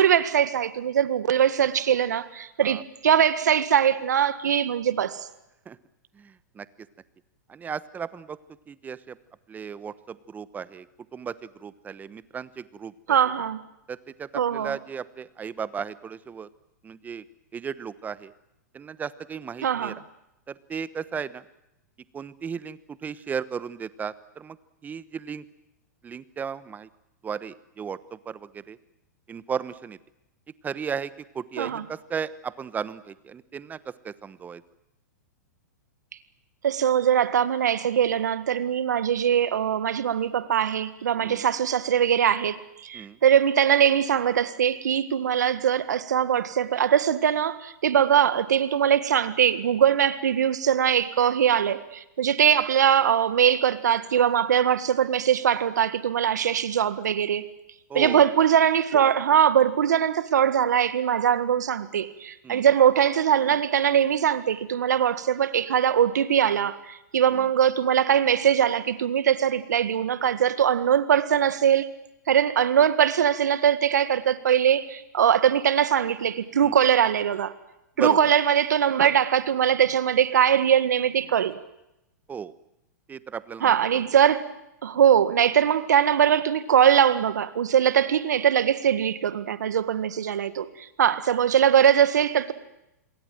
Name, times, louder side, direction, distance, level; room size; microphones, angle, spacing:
voice 1, 0.0-5.2 13.1-13.6 14.3-14.8 19.6-20.0 31.6-31.8 36.6-57.5 57.9-71.9 72.3-77.5 78.0-81.5 83.6-84.5 84.8-92.5, right 9 dB, 75° right, 1.8 m, -21 dB
voice 2, 6.1-6.7 7.5-8.4 8.7-9.2 9.5-10.9 11.1-13.2 13.9-16.5 16.8-17.2 17.5-18.3 18.7-19.9 20.5-21.4 22.1-24.6 24.8-25.4 26.0-26.9 27.2-28.8 29.3-30.0 30.6-34.6 41.2-41.4 42.9-43.2 57.9-58.2 62.4-62.7 67.3-67.5 76.6-76.7 78.0-78.2 82.3-82.5 83.1-84.0, right 7 dB, 15° right, 1.1 m, -35 dB
27.5 x 22.0 x 7.8 m
hypercardioid pair, 115°, 10 cm